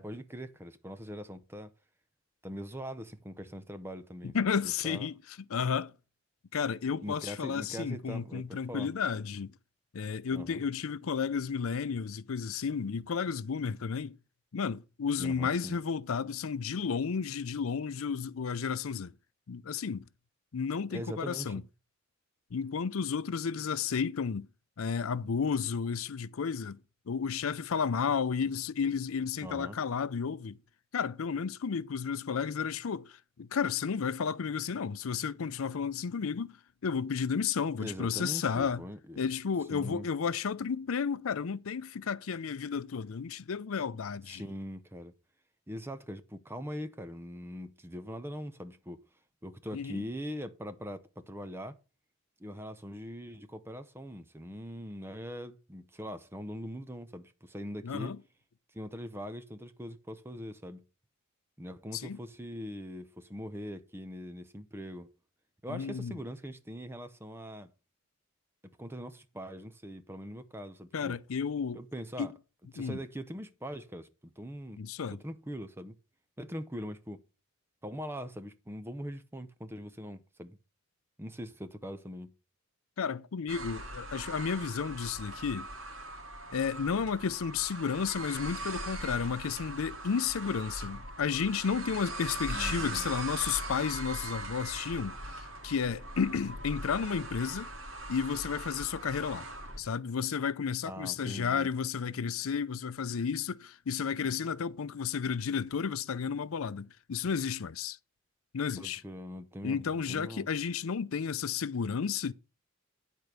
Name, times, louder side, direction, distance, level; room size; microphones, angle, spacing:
voice 1, 0.0-1.7 2.4-5.1 7.0-8.9 10.3-10.6 15.2-15.8 20.9-21.6 29.4-29.8 37.8-39.2 39.7-40.1 44.3-45.1 45.7-49.0 49.4-51.8 52.4-58.2 58.7-60.8 61.6-65.1 65.6-67.7 68.6-71.2 71.7-72.3 72.7-74.8 75.1-76.0 76.4-77.2 77.8-80.6 81.2-82.3 92.5-93.1 100.8-101.7 108.8-110.5, equal, 10° right, 0.8 m, -42 dB
voice 2, 4.2-5.1 5.5-5.9 6.5-9.5 9.9-14.2 14.5-19.1 19.5-20.0 20.5-21.6 22.5-24.5 24.8-26.8 27.1-30.6 30.9-36.6 36.8-38.8 39.2-44.4 49.7-50.0 57.8-58.2 61.9-62.2 65.7-66.1 70.9-71.8 72.2-72.3 72.8-73.0 74.8-75.2 83.0-85.7 86.5-97.7 98.1-99.5 99.8-108.0 108.5-109.0 109.6-112.3, left 6 dB, 85° left, 0.5 m, -32 dB
sound 1, 83.5-99.8, right 2 dB, 70° right, 2.0 m, -40 dB
10.5 x 4.6 x 6.6 m
head